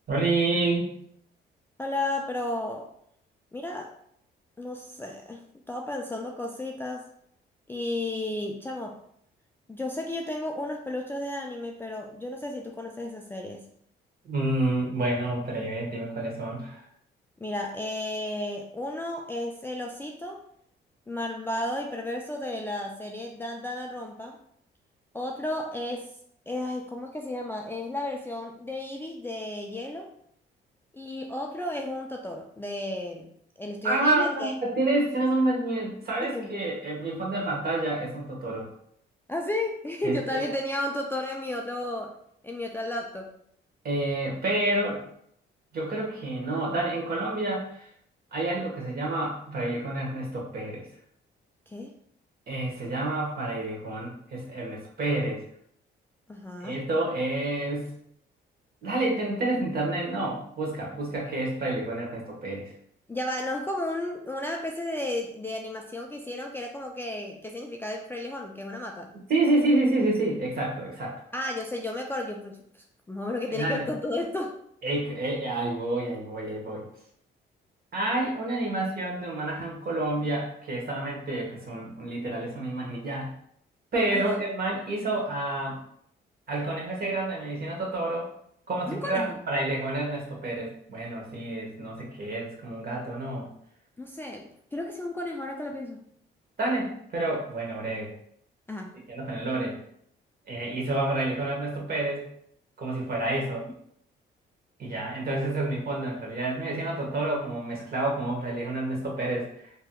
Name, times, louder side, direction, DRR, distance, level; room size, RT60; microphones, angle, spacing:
voice 1, 0.1-0.9 14.2-16.9 33.8-38.7 40.0-40.4 43.8-45.0 45.7-47.9 48.3-50.8 52.5-55.4 56.6-57.9 58.8-62.7 69.3-71.2 73.5-73.9 74.8-76.8 77.9-83.3 83.9-85.8 86.5-88.3 88.7-93.5 96.6-98.1 99.1-99.8 100.5-102.3 102.8-103.6 104.8-109.7, right 2 dB, 50° right, -1 dB, 1.2 m, -29 dB
voice 2, 1.8-2.9 3.5-3.9 4.6-5.4 5.7-7.0 7.7-9.0 9.7-13.7 17.4-20.4 21.1-24.4 25.1-26.1 26.5-30.1 30.9-33.3 33.6-34.5 36.3-36.7 39.3-42.2 42.4-43.3 51.7-51.9 56.3-56.8 63.1-69.1 71.3-74.5 84.1-84.4 88.9-89.4 94.0-96.1 98.7-98.9, left 1 dB, 10° left, 1 dB, 0.3 m, -33 dB
3.4 x 2.7 x 2.2 m, 0.67 s
cardioid pair, 90°, 20 cm